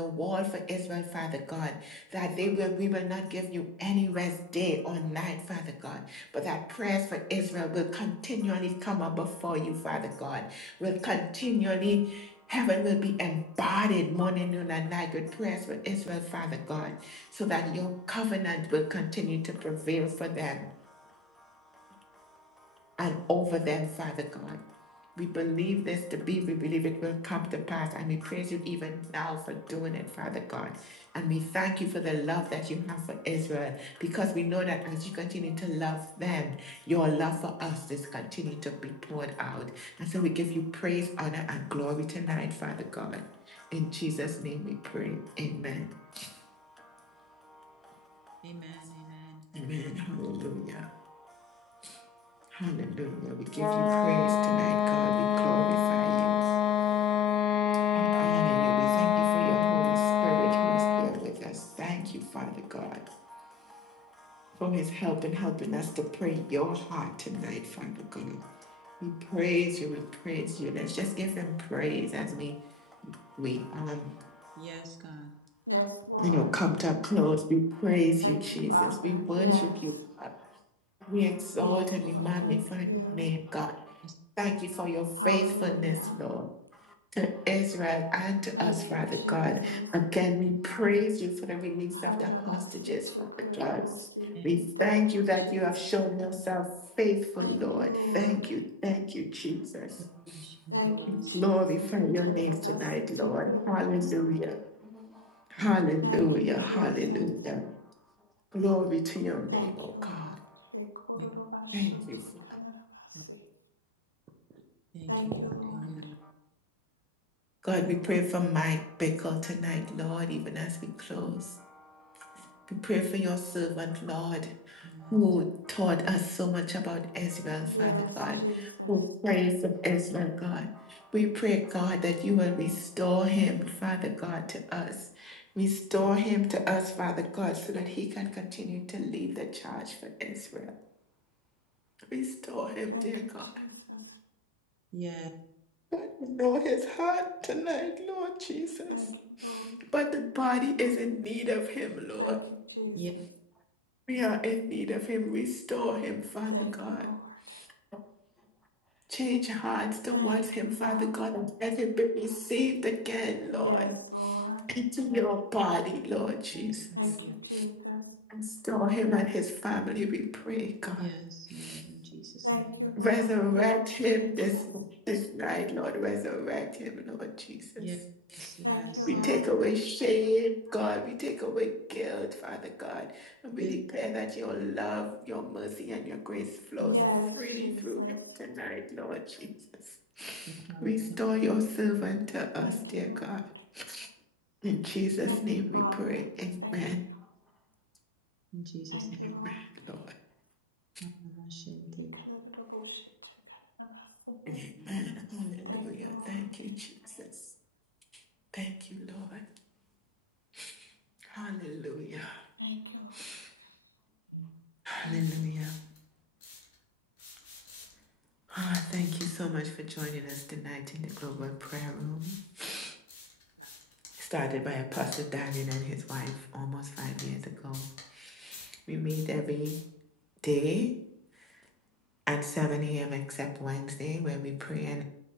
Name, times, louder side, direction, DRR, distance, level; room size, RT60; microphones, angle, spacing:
voice 1, 0.0-22.7 23.0-48.5 48.9-49.3 49.5-57.2 57.6-74.8 76.2-80.6 81.0-84.1 84.4-86.5 87.1-96.6 97.0-100.5 101.0-107.8 108.5-110.5 111.7-112.6 115.8-115.9 116.2-116.3 117.6-140.7 142.1-143.6 145.9-149.1 149.4-152.4 154.1-157.1 157.5-157.7 159.1-163.9 164.2-164.5 164.7-167.1 167.5-167.6 168.3-171.1 171.5-171.8 173.0-177.9 178.3-178.6 179.1-187.0 187.3-189.5 190.2-193.4 193.7-194.1 194.6-197.0 199.4-200.1 204.5-207.3 208.5-209.4 210.5-210.9 211.2-212.4 213.1-213.5 214.8-215.8 218.5-223.0 224.2-229.8 230.4-230.9 231.4-231.5 232.3-235.0, left 3 dB, ahead, 3 dB, 1.2 m, -32 dB
voice 2, 48.4-49.4 74.6-75.3 84.0-84.1 94.3-94.4 100.3-101.3 105.6-105.7 111.1-111.3 111.9-112.0 113.1-113.2 114.9-116.1 117.8-117.9 122.4-122.5 124.8-125.1 144.9-145.3 152.9-153.1 166.5-167.3 171.0-172.9 177.8-178.0 178.4-179.4 183.6-183.7 186.8-187.0 190.5-190.9 198.5-199.4 201.0-202.2, right 4 dB, 30° right, 7 dB, 1.0 m, -42 dB
sound 1, 53.6-61.3, left 9 dB, 25° left, 0.5 m, -26 dB
voice 3, 75.7-76.5 78.2-78.4 78.7-79.7 81.6-83.3 85.2-86.2 88.6-89.9 91.9-95.0 95.5-95.7 97.4-98.4 100.7-104.0 106.0-107.3 109.5-110.3 110.7-112.0 112.5-113.3 115.1-115.8 127.6-129.0 142.9-143.1 143.4-144.0 148.9-149.1 149.4-149.8 152.2-152.3 152.8-153.0 156.5-157.6 160.1-161.1 163.5-164.7 167.0-168.1 172.4-173.9 174.2-174.7 178.6-179.5 186.8-188.2 192.6-193.3 195.3-195.4 195.7-196.2 196.6-196.8 198.9-199.6 202.1-203.3 203.8-204.6 205.7-206.5 212.6-213.1 214.3-214.5 215.0-215.2, left 1 dB, 90° left, 10 dB, 0.5 m, -33 dB
sound 2, 215.2-216.0 216.4-216.8 217.2-218.0 218.5-219.3 220.0-220.5 221.1-222.6 223.1-224.4 224.9-225.2 225.5-225.8 226.1-226.3 226.9-227.3 227.7-228.0 228.5-228.8 229.1-229.3 229.6-229.9, left 4 dB, 50° left, 1.8 m, -47 dB
6.8 x 4.0 x 5.8 m, 0.75 s
figure-of-eight pair, 90°, 0 cm